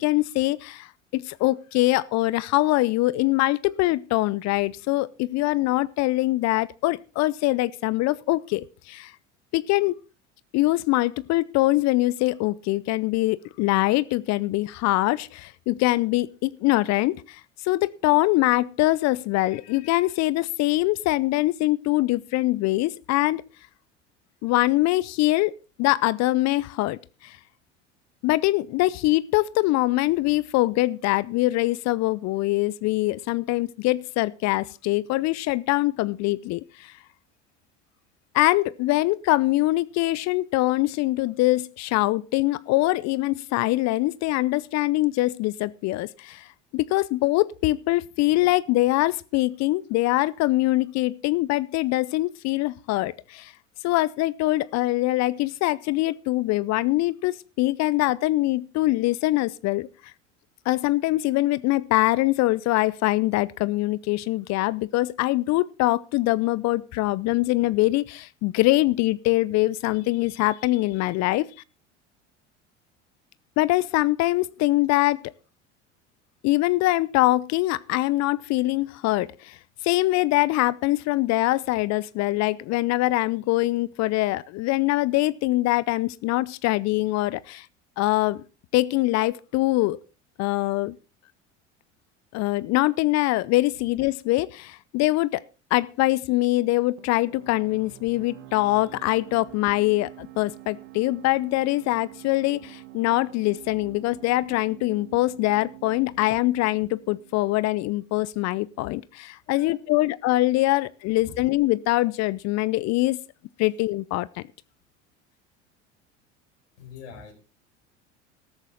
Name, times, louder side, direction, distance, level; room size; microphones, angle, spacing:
voice 1, 0.0-9.1 9.5-10.0 10.5-23.4 24.4-27.4 28.2-36.9 38.3-46.5 46.7-53.5 53.8-59.9 60.7-71.5 73.6-75.3 76.4-79.6 79.8-87.7 88.0-88.4 88.7-90.0 90.4-91.0 92.3-95.4 95.7-113.2 113.6-114.3, left 18 dB, 50° left, 0.6 m, -23 dB
sound 1, 97.0-108.4, right 17 dB, 70° right, 1.4 m, -46 dB
voice 2, 109.5-110.0 111.2-111.4 116.8-117.3, left 5 dB, 75° left, 5.0 m, -44 dB
14.0 x 13.0 x 3.9 m
hypercardioid pair, 75°, 36 cm